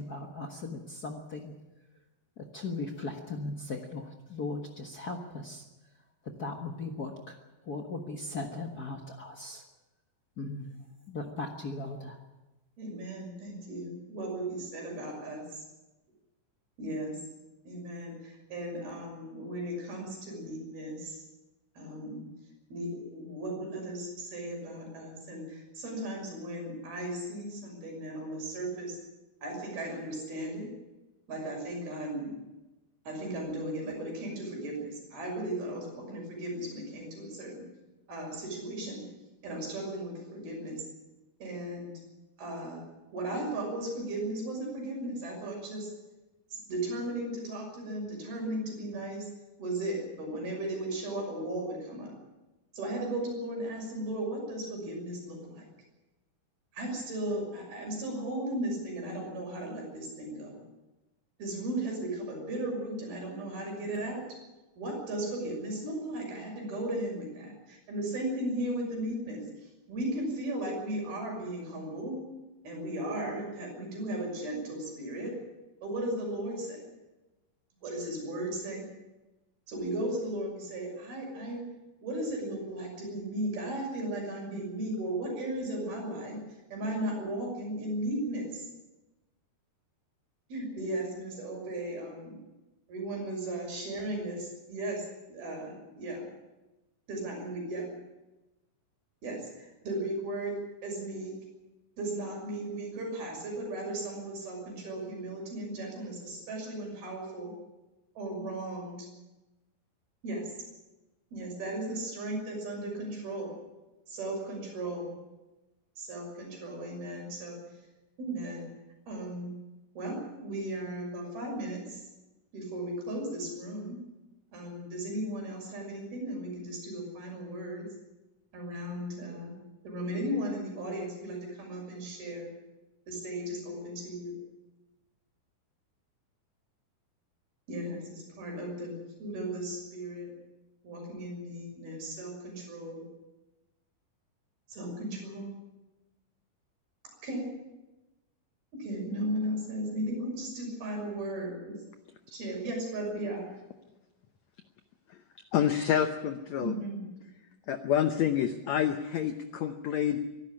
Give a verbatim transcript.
about us, and it's something to reflect on and say, Lord, Lord, just help us, that that would be what, what would be said about us. Mm-hmm. But back to you, Elder. Amen. Thank you. What would be said about us? Yes. Amen. And um, when it comes to meekness, um, what would others say about us? And sometimes when I see something that on the surface, I think I understand it. Like I think I'm, I think I'm doing it. Like when it came to forgiveness, I really thought I was walking in forgiveness when it came to a certain uh, situation, and I'm struggling with forgiveness. And uh, what I thought was forgiveness wasn't forgiveness. I thought just determining to talk to them, determining to be nice was it. But whenever they would show up, a wall would come up. So I had to go to the Lord and ask him, Lord, what does forgiveness look like? I'm still, I'm still holding this thing, and I don't know how to let this thing go. This root has become a bitter root, and I don't know how to get it out. What does forgiveness look like? I had to go to him with that. And the same thing here with the meekness. We can feel like we are being humble, and we are, we do have a gentle spirit. But what does the Lord say? What does his word say? So we go to the Lord and we say, I, I, what does it look like to be meek? I feel like I'm being meek. Or what areas of my life am I not walking in meekness? Yes, Mister Obey, um, everyone was uh, sharing this. Yes, uh, yeah, does not mean, yeah. Yes, the Greek word as meek does not mean weak or passive, but rather someone with self-control, humility, and gentleness, especially when powerful or wronged. Yes, yes, that is the strength that's under control. Self-control, self-control, amen. So, amen. Um, well, we are about five minutes before we close this room. Um, does anyone else have anything? Then we can just do a final words around uh, the room. And anyone in the audience, if you'd like to come up and share, the stage is open to you. Yes, it's part of the fruit of the Spirit, walking in meekness, self-control. Self-control. Okay. Okay, if no one else has anything, we'll just do final words. Share. Yes, Brother Bia. On self-control. Mm-hmm. Uh, one thing is, I hate complain,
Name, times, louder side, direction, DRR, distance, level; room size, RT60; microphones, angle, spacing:
voice 1, 0.0-1.5 2.4-5.6 6.4-7.4 7.6-9.6 10.4-10.7 11.1-12.2, left 3 dB, 90° left, 3 dB, 0.8 m, -38 dB
voice 2, 12.8-15.6 16.8-17.2 17.7-21.2 21.8-22.2 22.7-29.0 29.4-30.7 31.3-32.3 33.1-37.7 38.1-39.1 39.4-40.8 41.4-41.9 42.4-42.8 43.1-45.9 46.5-49.3 49.6-52.1 52.7-55.7 56.7-60.6 61.4-64.2 64.8-72.2 72.6-75.3 75.8-76.8 77.8-78.9 79.7-81.6 82.0-86.4 86.7-88.7 90.5-92.4 92.9-96.3 97.1-97.9 99.2-101.3 102.0-107.5 108.2-109.1 110.2-110.5 111.3-113.5 114.1-115.1 116.0-117.6 118.2-118.7 119.1-119.5 119.9-122.0 122.5-124.0 124.5-127.9 128.5-129.6 129.8-132.5 133.1-134.4 137.7-138.9 139.2-140.3 140.8-143.0 144.7-145.5 147.2-147.5 148.7-151.8 152.3-153.5 156.6-157.0, right 1 dB, 80° right, 1 dB, 8.1 m, -36 dB
voice 3, 155.5-156.7 157.7-160.2, left 9 dB, 70° left, 8 dB, 1.7 m, -28 dB
23.5 x 12.5 x 9.9 m, 1.0 s
omnidirectional pair, 4.3 m